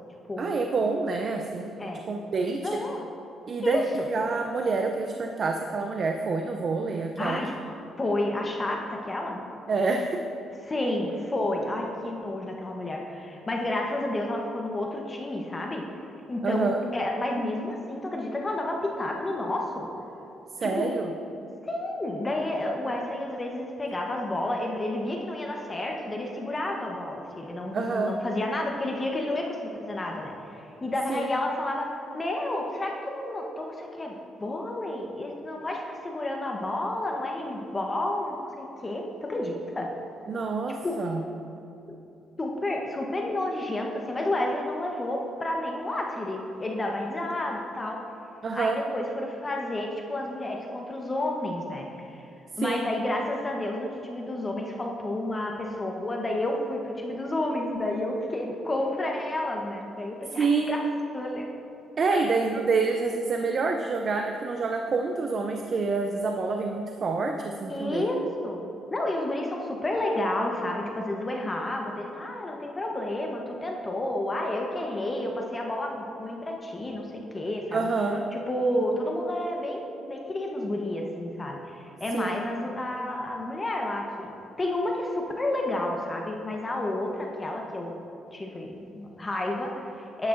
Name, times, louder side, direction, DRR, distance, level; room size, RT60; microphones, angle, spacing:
voice 1, 0.4-2.8 3.5-7.4 9.7-10.2 16.4-16.8 20.6-21.1 27.7-28.2 31.1-31.3 40.3-41.2 48.4-48.8 52.6-52.8 60.4-60.9 62.0-68.1 77.7-78.2 82.1-82.4, right 4 dB, 50° right, 3 dB, 0.6 m, -27 dB
voice 2, 2.6-3.0 3.6-3.8 7.2-7.5 8.0-9.4 10.6-15.8 16.3-19.9 20.6-20.9 21.6-31.9 32.1-34.1 34.4-39.9 40.8-41.0 41.9-42.0 42.4-48.0 48.5-52.2 52.6-60.8 61.1-61.5 62.1-62.2 67.7-68.6 68.9-77.8 78.3-84.3 84.6-87.9 88.3-90.3, left 1 dB, 25° left, 1 dB, 1.0 m, -30 dB
11.0 x 10.5 x 2.6 m, 2.8 s
cardioid pair, 90°, 0 cm